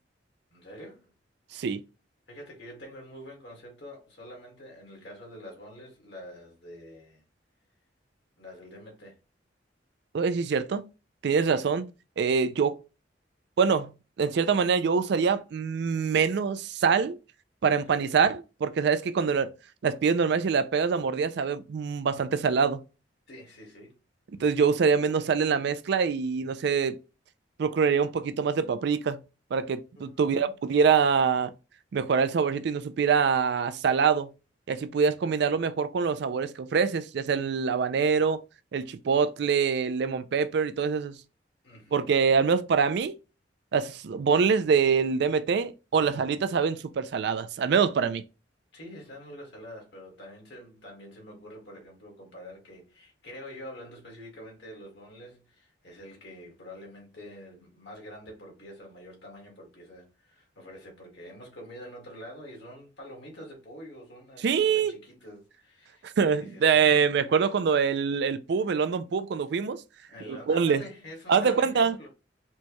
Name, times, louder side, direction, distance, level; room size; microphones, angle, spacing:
voice 1, 0.5-1.1 2.3-7.2 8.4-9.2 17.7-18.1 23.3-23.9 30.0-30.5 41.6-42.1 48.7-67.1 70.1-72.1, equal, 65° left, 1.6 m, -46 dB
voice 2, 10.1-10.9 11.2-11.9 12.2-12.8 13.6-13.9 14.2-17.2 17.6-19.5 19.8-22.8 24.4-27.0 27.6-29.2 29.5-31.5 31.9-34.3 34.7-38.4 38.7-41.2 41.9-43.1 43.7-48.2 64.4-64.9 66.0-69.8 70.3-70.8 71.3-72.0, right 6 dB, 65° right, 0.4 m, -25 dB
4.3 x 2.2 x 3.0 m
head